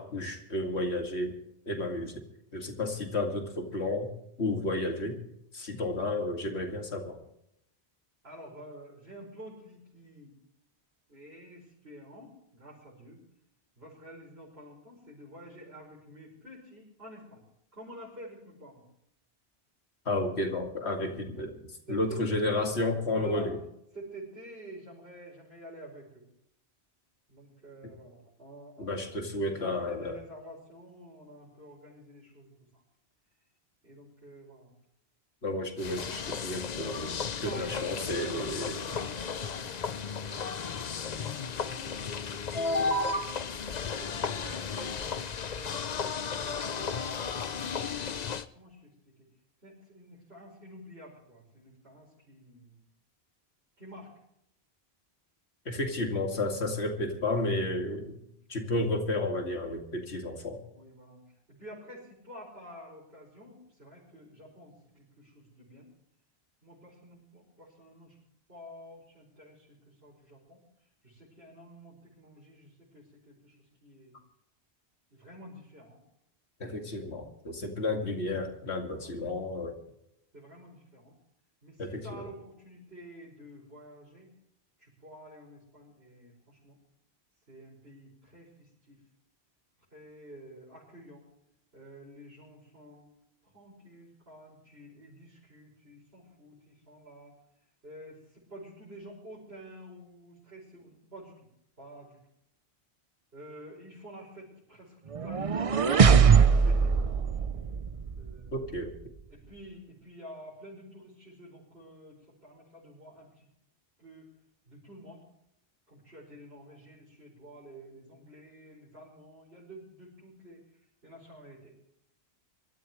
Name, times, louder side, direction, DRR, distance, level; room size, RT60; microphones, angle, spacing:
voice 1, 0.0-1.4 1.7-2.2 2.5-4.1 4.4-5.2 5.5-7.2 20.1-21.6 21.9-23.6 28.8-30.2 35.4-38.7 42.5-43.3 55.7-58.2 58.5-60.6 76.6-79.8 81.8-82.2 108.5-108.9, left 2 dB, 80° left, 4 dB, 2.5 m, -32 dB
voice 2, 8.2-10.3 11.1-13.2 13.8-17.4 17.7-18.8 21.9-22.2 22.6-22.7 23.0-23.5 23.9-26.2 27.3-32.8 33.8-34.7 37.2-42.4 43.7-47.7 48.5-49.3 49.6-52.8 53.8-54.1 58.1-58.4 60.7-61.2 61.5-65.9 66.6-68.2 68.5-70.6 71.0-74.2 75.1-76.0 78.8-79.2 80.3-81.1 81.6-84.3 84.8-86.8 87.5-89.0 89.9-91.3 91.7-93.1 93.4-97.3 97.8-101.5 101.8-102.2 103.3-105.5 106.1-107.0 108.2-108.7 109.3-113.5 114.0-114.3 114.7-115.2 115.9-120.6 121.0-121.7, right 1 dB, 70° right, -7 dB, 5.9 m, -49 dB
sound 1, 35.8-48.4, left 6 dB, 45° left, 0.7 m, -35 dB
sound 2, 105.1-108.3, right 6 dB, 40° right, 0.6 m, -21 dB
24.5 x 13.5 x 3.1 m, 0.77 s
omnidirectional pair, 1.1 m